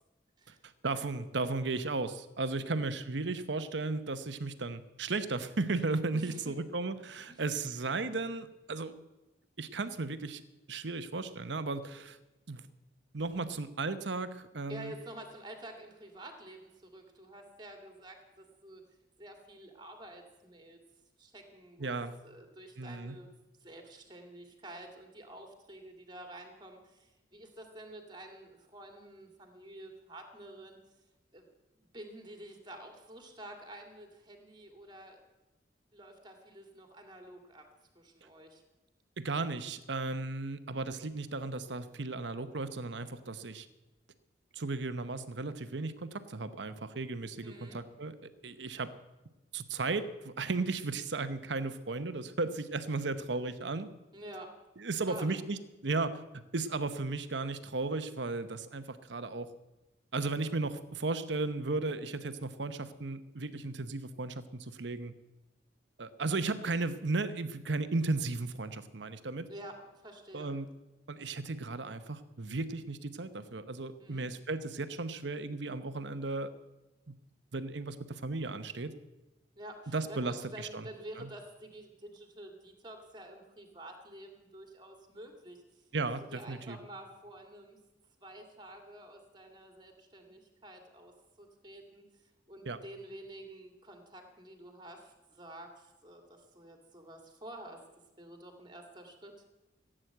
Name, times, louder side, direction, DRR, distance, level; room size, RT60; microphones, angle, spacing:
voice 1, 0.6-9.0 9.6-10.4 10.7-12.2 12.5-12.6 13.1-14.9 21.8-22.1 22.8-23.2 39.2-43.7 44.5-48.9 49.5-53.9 54.8-56.2 56.5-59.5 60.1-65.1 66.0-69.5 70.3-70.7 71.1-76.5 77.5-78.9 79.9-80.9 81.2-81.3 85.9-86.8 92.6-92.8, right 3 dB, 75° right, 11 dB, 0.9 m, -35 dB
voice 2, 6.1-6.6 7.3-7.4 14.7-18.8 19.2-20.8 21.2-22.0 22.2-23.3 23.6-30.8 31.3-35.2 35.9-37.6 37.9-38.6 47.4-47.8 54.1-54.5 54.9-55.4 69.5-70.5 74.0-74.3 79.6-85.9 86.3-87.8 88.2-97.8 98.2-99.4, right 1 dB, 25° right, 4 dB, 2.2 m, -49 dB
15.5 x 8.9 x 7.9 m, 1.0 s
head